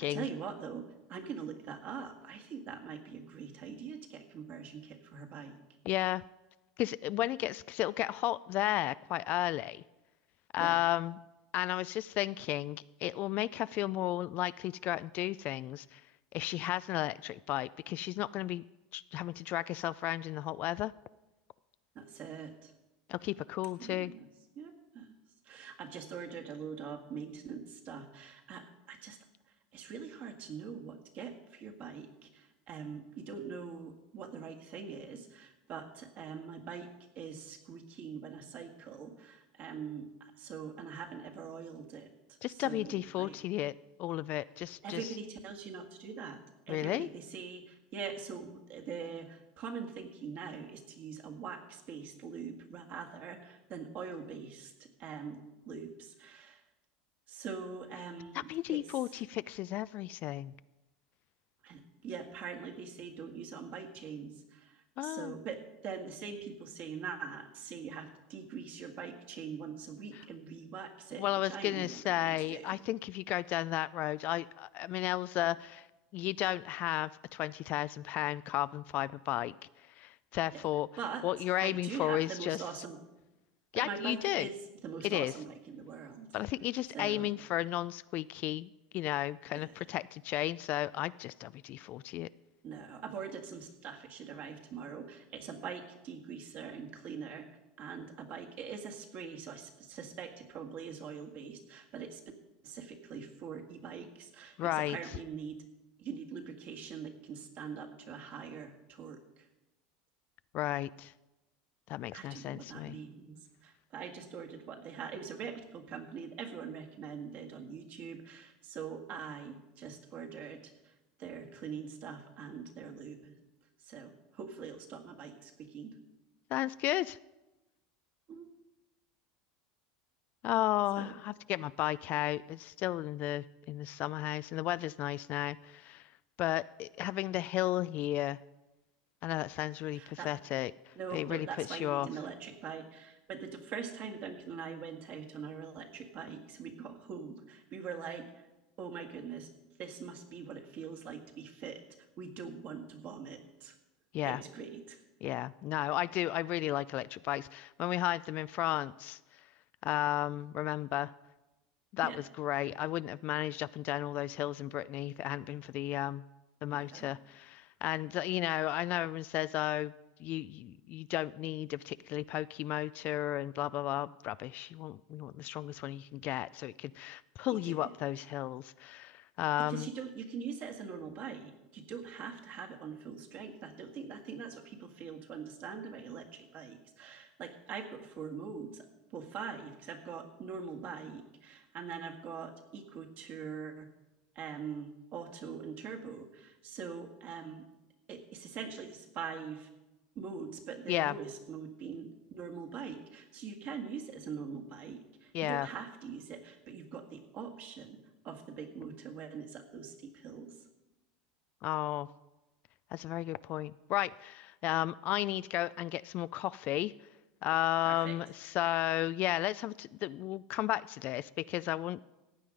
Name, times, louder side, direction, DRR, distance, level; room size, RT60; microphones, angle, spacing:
voice 1, 0.0-5.6 10.6-10.8 21.9-22.7 23.8-24.3 24.5-25.1 25.4-29.2 29.7-42.1 42.5-43.4 44.8-46.4 46.7-56.6 57.3-59.2 61.6-72.8 80.5-80.7 81.0-81.3 81.6-83.0 83.7-84.6 84.8-86.3 86.9-87.3 89.5-89.9 92.6-97.5 97.8-102.2 102.6-105.6 106.0-109.5 112.1-120.9 121.2-123.3 123.8-126.0 128.3-128.5 130.9-131.2 139.9-140.3 140.9-148.3 148.8-149.5 149.8-153.7 154.2-155.0 162.0-162.2 166.7-167.1 177.5-177.9 179.7-193.9 194.3-197.7 198.1-199.7 200.1-208.0 208.2-210.6 217.8-218.2, right 6 dB, 45° right, 3 dB, 1.8 m, -43 dB
voice 2, 5.9-6.2 6.8-9.8 10.5-11.2 11.5-16.0 16.3-18.6 18.9-20.9 23.1-24.1 42.4-43.7 44.0-45.0 46.7-47.1 58.5-60.5 65.0-65.3 71.2-75.8 76.1-79.5 80.0-80.9 81.2-82.6 83.7-84.5 85.0-85.3 86.3-92.3 104.6-105.0 110.5-111.1 111.9-113.0 126.5-127.2 130.4-136.0 136.4-138.4 139.2-140.7 141.1-142.1 154.1-154.4 155.2-159.2 159.8-161.1 161.9-166.2 166.6-169.9 170.2-179.9 200.9-201.1 205.3-205.7 211.6-212.1 212.9-216.9 217.4-222.0, left 15 dB, 50° left, 18 dB, 0.3 m, -34 dB
15.0 x 9.1 x 5.0 m, 1.0 s
supercardioid pair, 115°, 4 cm